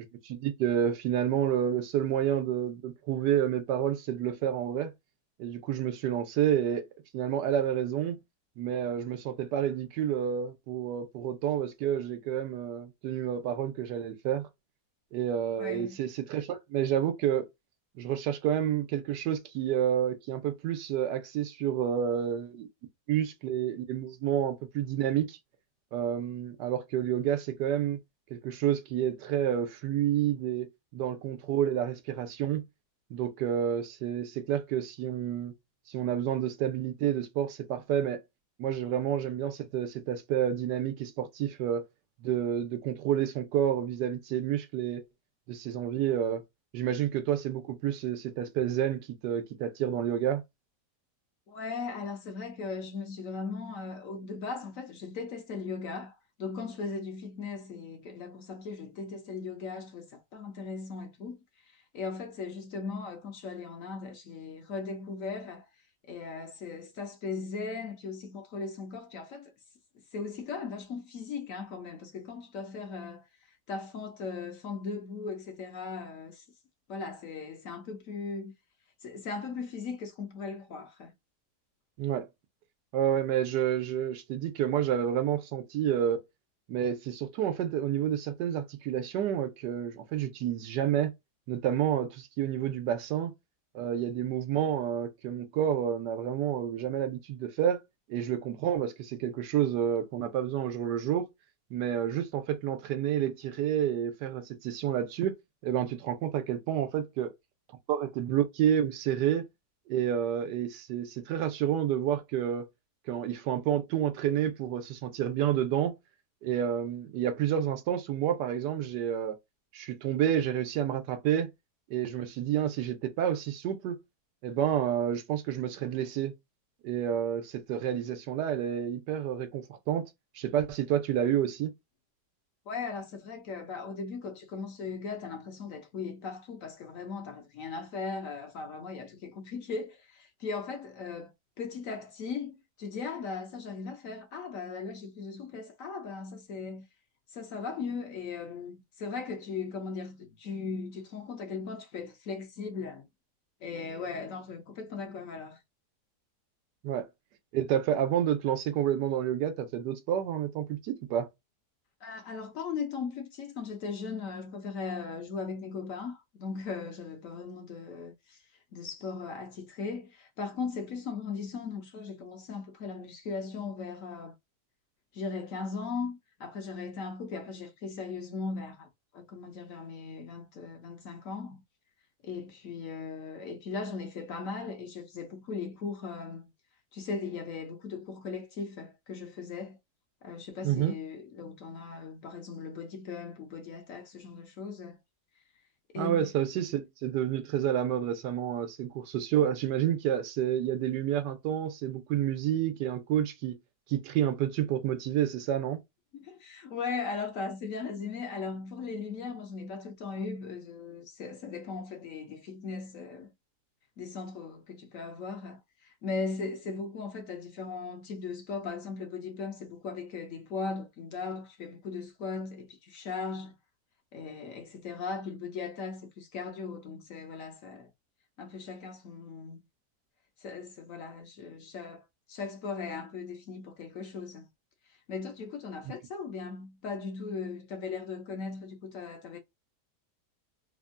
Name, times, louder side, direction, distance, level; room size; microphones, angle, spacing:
voice 1, 0.3-4.9 5.4-6.8 7.1-8.2 8.6-14.5 15.1-17.5 17.9-22.7 23.1-25.4 25.9-28.0 28.3-32.6 33.1-35.5 35.9-38.2 38.6-41.8 42.2-45.0 45.5-46.4 46.7-50.4 82.0-82.3 82.9-86.2 86.7-91.1 91.5-93.3 93.7-97.8 98.1-101.3 101.7-105.4 105.6-107.3 107.9-109.5 109.9-112.7 113.1-115.9 116.4-119.4 119.7-121.5 121.9-124.0 124.4-126.3 126.8-130.1 130.3-131.7 156.8-157.1 157.5-161.3 190.6-191.0 195.9-203.6 203.9-205.8 235.9-236.0, right 10 dB, 90° right, 1.2 m, -29 dB
voice 2, 15.6-16.0 51.5-65.7 66.1-69.5 70.1-73.3 73.7-76.5 76.9-78.5 79.0-81.1 132.7-146.9 147.3-153.0 153.6-155.6 162.0-168.4 168.7-174.3 175.1-181.6 182.2-186.5 186.9-189.8 190.2-195.0 195.9-196.3 196.6-196.7 206.1-213.3 214.0-223.5 224.1-227.9 228.4-229.6 230.4-234.5 234.9-239.4, left 4 dB, 65° left, 0.9 m, -38 dB
3.4 x 2.1 x 2.4 m
omnidirectional pair, 1.8 m